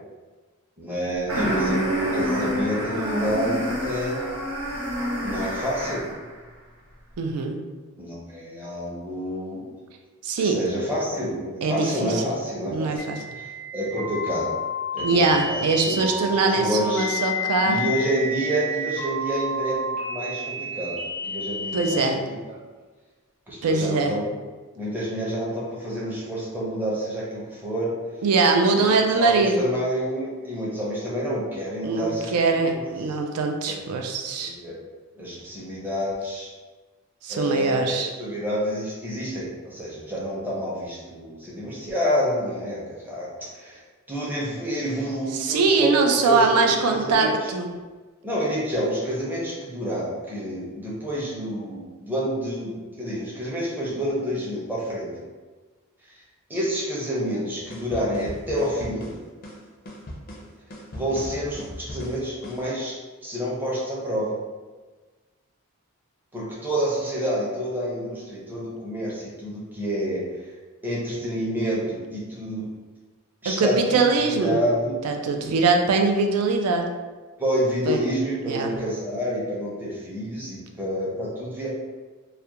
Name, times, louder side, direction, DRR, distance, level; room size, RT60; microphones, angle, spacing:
voice 1, 0.8-4.3 5.2-6.1 8.0-9.6 10.4-12.9 13.4-14.5 14.9-15.2 15.5-17.2 17.6-21.0 21.2-22.2 22.5-22.6 23.5-24.2 24.7-27.9 29.1-32.4 32.7-32.8 33.7-33.8 34.4-34.8 35.2-36.5 37.3-43.8 44.1-47.5 48.2-55.1 56.5-59.1 60.9-62.9 63.2-64.4 66.3-70.5 70.8-72.7 73.4-74.0 74.3-75.0 77.4-81.7, equal, 10° right, -7 dB, 0.5 m, -28 dB
sound 1, 1.3-6.2, equal, 65° right, 0.8 m, -27 dB
voice 2, 7.2-7.6 10.2-10.6 11.6-12.2 12.7-13.2 15.0-17.9 21.7-22.2 23.6-24.1 28.2-29.6 31.8-34.6 37.2-38.1 45.3-47.7 73.5-74.6 75.0-76.9 77.9-78.0 78.5-78.7, right 4 dB, 80° right, 4 dB, 0.4 m, -22 dB
sound 2, 13.0-22.0, left 2 dB, 30° right, 0.8 m, -30 dB
sound 3, 57.7-62.7, equal, 40° left, 0.4 m, -39 dB
2.4 x 2.1 x 2.8 m, 1.3 s
head